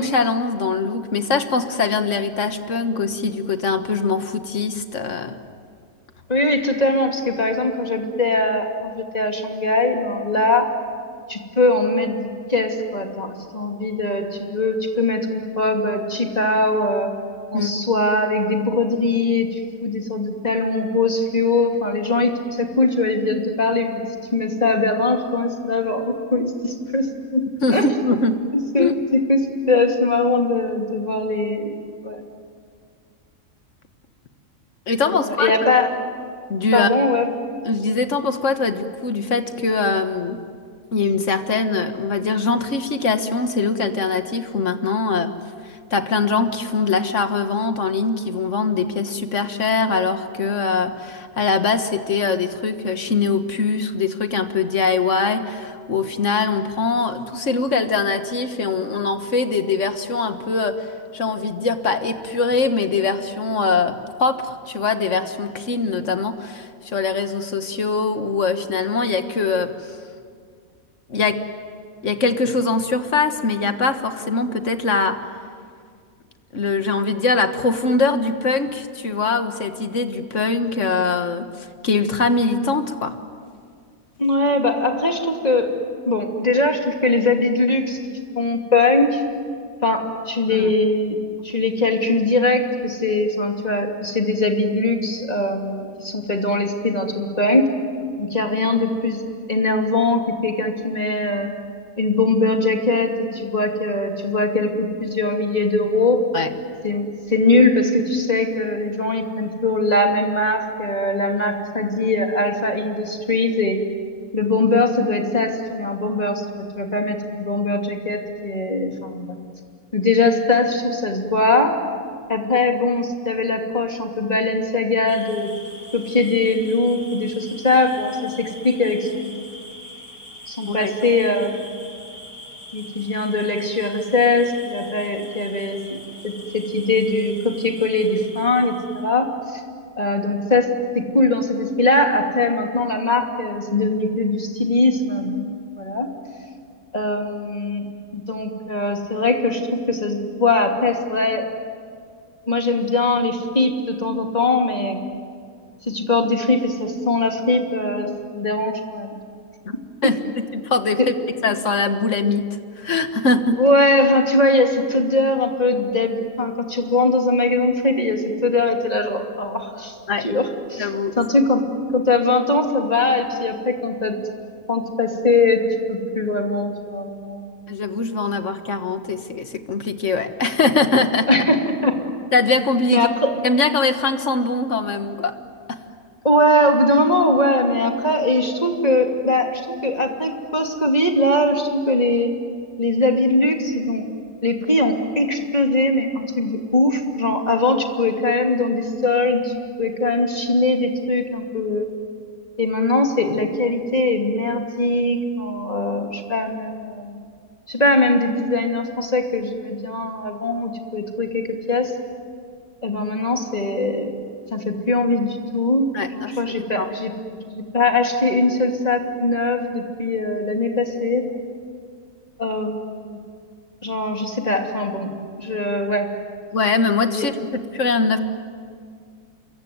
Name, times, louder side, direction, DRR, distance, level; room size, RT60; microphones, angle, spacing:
voice 1, 0.0-5.3 17.5-17.7 27.6-28.4 28.8-28.9 34.9-35.5 36.5-36.9 37.7-40.4 40.9-45.3 45.7-60.9 61.1-69.7 71.1-71.4 72.0-75.2 76.5-83.1 90.5-90.7 106.3-106.5 130.7-130.9 160.0-160.1 160.5-161.1 161.4-162.5 162.8-163.6 170.1-170.3 170.8-171.1 177.7-181.3 182.3-183.1 183.4-185.3 185.7-185.8 215.9-216.3 216.7-216.9 226.5-228.2, left 4 dB, 60° left, 8 dB, 1.8 m, -22 dB
voice 2, 6.3-10.7 11.3-17.1 17.5-24.0 24.3-27.4 27.7-27.8 28.5-31.8 32.0-32.2 34.9-35.9 36.7-37.3 84.2-85.7 86.1-89.2 89.8-91.2 91.4-97.6 98.2-99.2 99.5-101.5 102.0-106.2 106.8-113.8 114.3-119.4 119.9-121.8 122.3-125.5 125.9-129.4 130.5-131.7 132.7-135.8 136.2-139.6 140.0-140.7 140.9-146.1 146.9-147.8 148.1-151.5 152.5-155.0 155.9-159.2 160.0-160.1 161.0-161.1 163.6-170.9 171.2-171.6 171.9-174.2 174.7-177.5 181.3-181.9 182.9-183.3 186.2-192.3 192.8-194.1 194.4-199.5 199.8-201.9 202.6-207.3 207.7-211.9 212.8-214.1 214.5-217.1 217.5-221.4 222.4-223.2 223.8-225.1 225.4-226.1 227.1-227.3, left 2 dB, 30° left, 3 dB, 2.8 m, -21 dB
sound 1, 125.1-139.1, left 1 dB, 85° left, 4.8 m, -42 dB
27.5 x 23.0 x 9.5 m, 2.2 s
omnidirectional pair, 1.4 m